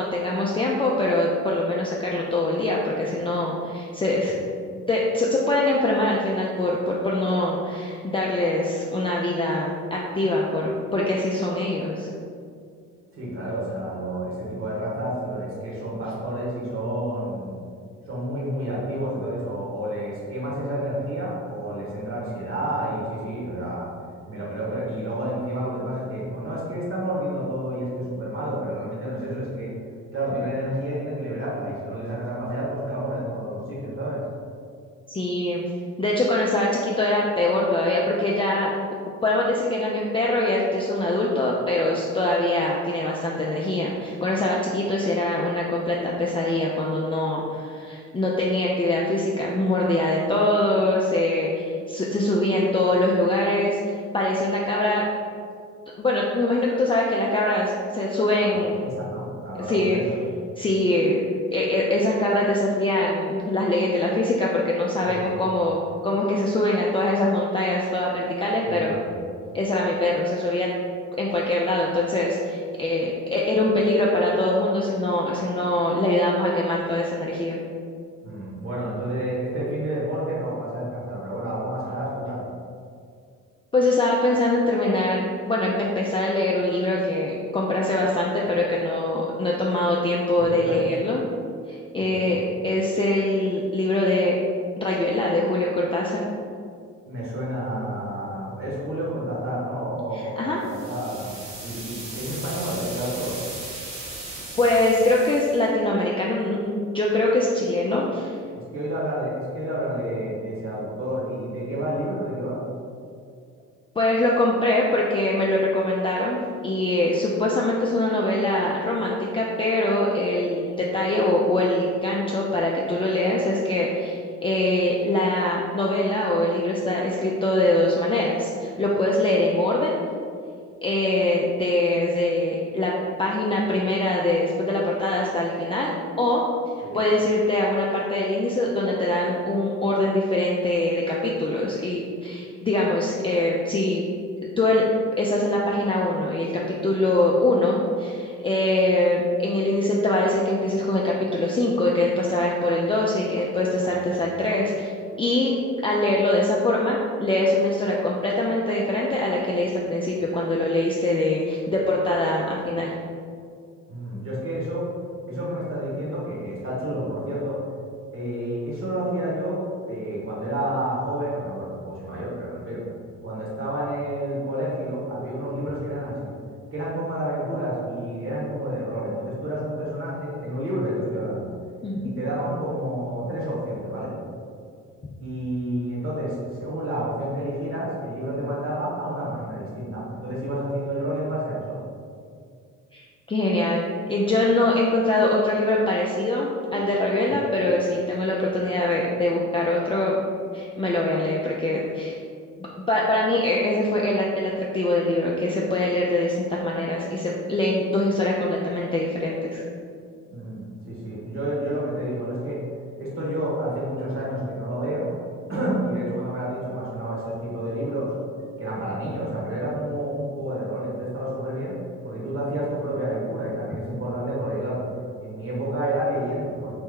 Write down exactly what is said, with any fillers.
tengamos tiempo, pero por lo menos sacarlo todo el día, porque si no, se, te- se, se pueden enfermar al final por, por, por no darles una vida activa, por, porque así son ellos. Sí, claro, o sea, lo- este tipo de razas lo- es que son pastores y son, son muy, muy activos, entonces o, o les quemas esa energía o les entra ansiedad y sí, sí, o sea, me lo creo, pero y luego encima lo que te pasa es que decimos, no, es que está mordiendo todo y es que es súper malo, pero realmente no es eso, es que, claro, tienen energía y tienen que liberarla y si no le sacas a pasear, pues te va a comer por todos los sitios, ¿sabes? Sí, de hecho cuando estaba chiquito era peor todavía, porque ya podemos decir que ya mi perro ya es un adulto, pero es- todavía tiene bastante energía. Cuando estaba chiquito sí era una completa pesadilla cuando no no tenía actividad física, mordía de todo, se, se se subía en todos los lugares, parecía una cabra. Bueno, me imagino que tú sabes que las cabras se suben, Cabroncísima, sí, cabrones. sí, e- e- esas cabras desafían las leyes de la física porque no Sí, sabemos sí, cómo, cómo es que se suben a todas esas montañas todas verticales, pero sí, sí. ese era mi perro, se subía en cualquier lado, entonces eh, e- era un peligro para todo el mundo si no, si no le ayudábamos a quemar toda esa energía. Mm, bueno, entonces este fin de deporte no vas a descansar, pero bueno, algo más harás, cuéntame. Pues estaba pensando en terminar, bueno, em- empezar a leer un libro que compré hace bastante, pero que no, no he tomado tiempo de Súper, leerlo. súper. Eh, es el libro de Rayuela de Julio Cortázar. Me suena. Es Julio Cortázar, ¿no? Ajá. Cortázar. Sí, sí. ¿Es español este autor? Pues creo que es latinoamericano, yo creo que es chileno. Es que he oído hablar de, es que he oído hablar de, de ese autor. ¿Y de qué va el libro? ¿De qué va? Pues lo compré porque me lo recomendaron y eh, supuestamente es una novela romántica, pero el detalle o, o el gancho para que tú lo leas es que eh, la novela o el libro está escrito de dos maneras. Lo puedes leer en orden, eh, desde la página primera de- después de la portada hasta el final, o Sí. puedes irte a una parte del inicio donde te dan un orden diferente de capítulos y digamos, eh, si tú el- estás en la página uno y el capítulo uno, eh, en el inicio te va a decir que empieces con el capítulo cinco y que después te vayas por el doce y que después te saltes al tres. Y al leerlo de esa forma, lees una historia completamente diferente a la que leíste al principio, cuando lo leíste de, de portada a final. Mm, yo es que eso, eso que me estás diciendo, que está chulo, por cierto, eh, eso lo hacía yo eh, cuando era joven, ahora bueno, tampoco soy mayor, pero me refiero, cuando estaba en el colegio había unos libros que eran así, que eran como de aventuras y eran como de rol. Entonces tú eras un personaje, en un libro, eh, te estoy hablando, y Ujú. te daban como tres opciones, ¿vale? Y entonces, según la opción que eligieras, el libro te mandaba a una página distinta. Entonces ibas haciendo el rol en base a eso. Qué genial. Y yo no he encontrado otro libro parecido al de Rayuela, pero si tengo la oportunidad de, de buscar otro, me lo voy a leer porque Pa- para mí e- ese fue el, el atractivo del libro, que se puede leer de distintas maneras y se leen dos historias completamente diferentes. Mm, sí, sí. Yo, yo lo que te digo es que esto yo hace muchos años que no lo veo y de hecho cuando me lo has dicho me ha sonado ese tipo de libros que eran para niños, al final era como un juego de rol, entonces estaba súper bien porque tú te hacías tu propia aventura y también es importante porque claro, en mi época era leyendo, porque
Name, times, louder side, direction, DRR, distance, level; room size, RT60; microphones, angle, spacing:
voice 1, 0.0-4.4 4.7-12.1 35.1-35.6 36.0-38.7 39.2-53.8 54.1-55.0 56.0-58.7 59.7-60.0 60.6-61.2 61.5-65.8 66.0-68.9 69.5-70.7 71.2-77.6 83.7-91.3 91.7-94.3 94.8-96.3 100.1-100.6 103.9-104.0 104.6-108.3 114.0-130.0 130.8-132.9 133.2-136.4 136.9-144.0 144.6-144.8 145.2-154.9 155.2-155.6 155.8-162.9 181.8-182.1 192.9-200.1 200.5-202.2 202.9-209.6, left 2 dB, 20° left, -3 dB, 0.4 m, -23 dB
voice 2, 13.1-17.5 18.1-23.9 24.3-29.7 30.1-34.2 58.6-60.2 65.0-65.4 68.6-69.2 78.2-82.5 90.4-90.9 92.0-92.3 97.1-101.3 101.6-103.4 108.6-112.6 136.8-137.0 153.8-154.1 163.9-164.9 165.3-167.6 168.1-172.8 173.2-176.3 176.7-181.5 182.0-184.2 185.2-191.8 197.3-197.4 210.3-212.6 213.0-215.1 215.5-218.1 218.6-221.8 222.0-224.8 225.2-226.7, right 1 dB, 45° right, -5 dB, 1.4 m, -29 dB
sound 1, 100.6-105.7, right 2 dB, 65° right, 1.1 m, -37 dB
3.3 x 2.9 x 3.6 m, 2.2 s
cardioid pair, 90°, 30 cm